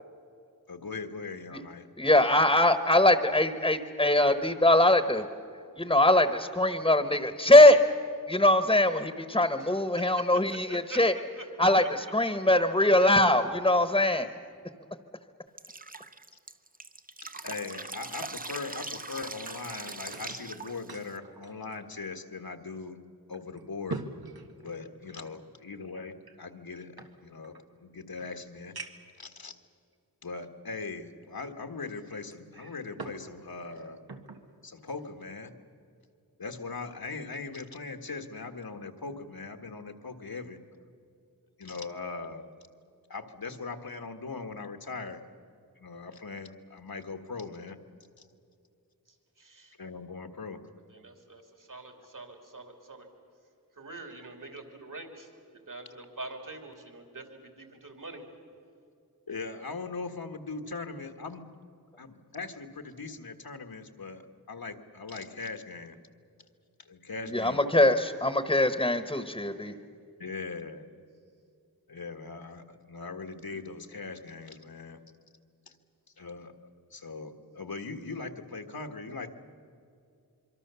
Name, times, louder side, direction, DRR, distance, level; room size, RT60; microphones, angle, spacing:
voice 1, 0.7-1.9 16.3-16.4 17.4-23.0 23.3-24.0 24.6-26.9 27.2-28.8 29.2-29.6 30.2-34.0 34.6-35.5 36.4-40.6 41.6-42.4 43.1-45.2 45.8-47.8 48.2-48.3 49.8-50.6 59.3-61.4 62.0-66.0 66.8-67.7 70.2-70.8 71.9-75.0 75.7-75.8 76.2-76.5 76.9-79.3, left 4 dB, 75° left, 6 dB, 1.7 m, -40 dB
voice 2, 2.0-5.2 5.8-7.8 8.3-11.1 11.6-14.3 67.3-69.7, left 1 dB, 15° left, 10 dB, 1.2 m, -22 dB
voice 3, 10.7-11.0 11.4-11.5 11.8-11.9 49.4-49.7 50.9-53.1 53.8-55.3 55.7-58.2, right 2 dB, 60° right, 5 dB, 3.0 m, -44 dB
Drip, 15.6-21.2, right 2 dB, 25° right, 0.8 m, -41 dB
sound 1, 18.5-22.3 22.7-22.8 23.3-25.3 26.2-27.6 28.2-28.3 28.7-29.2 29.9-30.0 32.3-33.3 33.6-34.4 34.9-35.1, right 3 dB, 90° right, 1.7 m, -44 dB
25.5 x 24.0 x 7.0 m, 2.5 s
wide cardioid pair, 65°, 36 cm